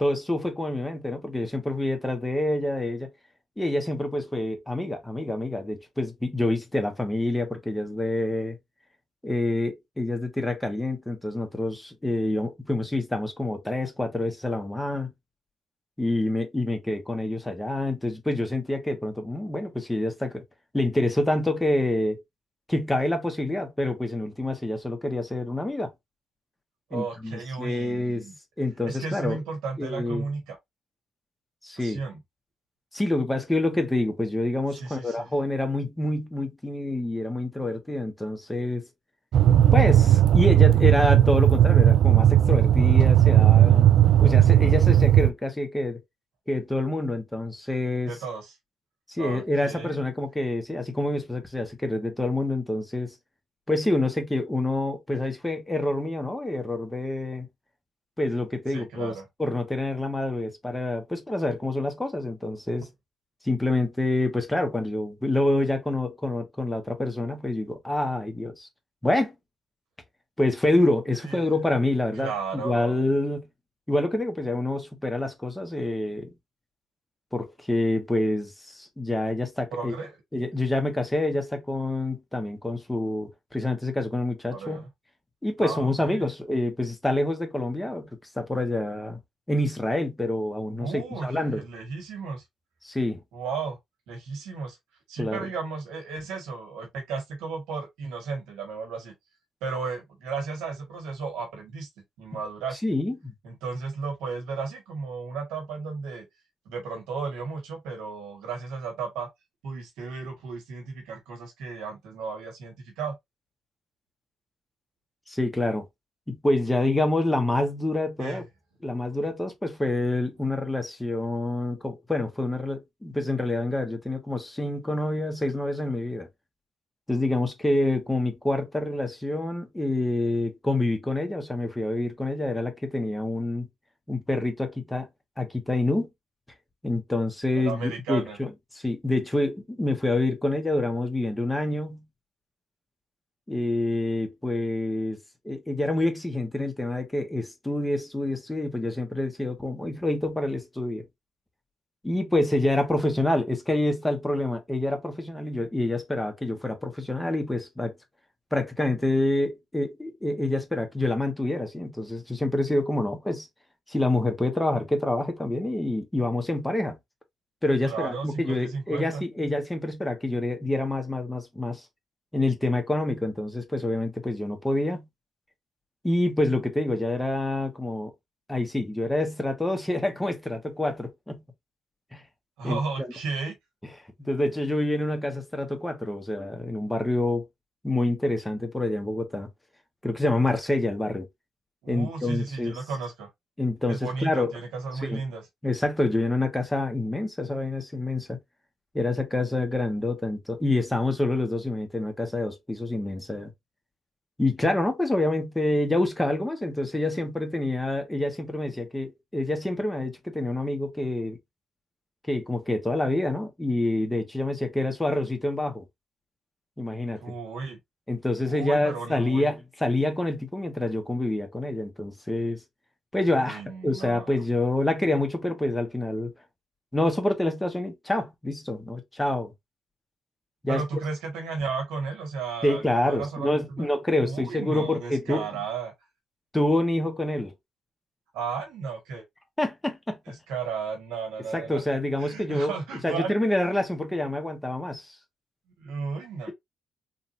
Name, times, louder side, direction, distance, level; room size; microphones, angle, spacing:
voice 1, 0.0-3.1 3.6-8.6 9.2-15.1 16.0-20.4 20.7-22.2 22.7-25.9 26.9-28.2 28.6-29.4 29.8-30.2 31.6-32.0 32.9-38.8 39.7-43.8 44.2-46.0 46.5-48.1 49.1-53.1 53.7-57.5 58.2-59.1 59.4-62.9 63.4-68.7 69.0-69.3 70.4-73.5 73.9-76.3 77.3-80.0 80.3-84.9 85.4-89.2 89.5-91.6 92.8-93.2 95.2-95.4 102.3-102.4 102.8-103.3 115.3-115.9 116.3-118.4 118.8-126.3 127.1-133.7 134.1-135.1 135.4-136.1 136.8-138.5 138.8-142.0 143.5-145.2 145.4-151.0 152.0-157.9 158.5-163.5 163.9-167.0 167.6-171.8 172.3-175.1 176.0-178.1 178.5-181.4 182.1-182.2 182.6-183.1 184.2-187.4 187.8-189.5 190.0-191.3 191.9-192.8 193.6-194.5 195.0-195.2 195.6-198.4 198.9-203.5 204.4-211.4 212.3-215.8 216.8-217.2 218.1-222.6 223.1-226.3 226.9-229.5 230.6-230.8 232.6-235.5 236.5-237.5 239.6-240.4 241.5-242.7 243.0-245.2, left 2 dB, 10° left, 1.4 m, -27 dB
voice 2, 26.9-28.3 28.8-30.5 31.8-32.2 34.7-35.3 48.1-48.5 49.2-50.0 58.7-59.3 71.1-71.5 72.2-73.0 79.7-80.1 84.5-84.9 85.6-86.3 90.8-92.4 93.3-93.8 94.1-94.8 95.1-99.1 99.6-101.9 102.2-102.8 103.4-106.2 106.6-109.3 109.6-113.2 118.2-118.4 137.5-138.4 167.8-169.2 182.6-183.6 191.8-193.3 193.9-195.5 217.2-217.8 218.4-219.5 223.3-224.3 230.7-233.9 234.2-235.9 238.3-239.2 240.3-241.8 242.2-243.3 245.8-246.5, right 4 dB, 90° right, 1.7 m, -34 dB
sound 1, 39.3-45.3, right 11 dB, 70° right, 0.3 m, -17 dB
4.0 x 2.8 x 2.7 m
supercardioid pair, 60°, 0 cm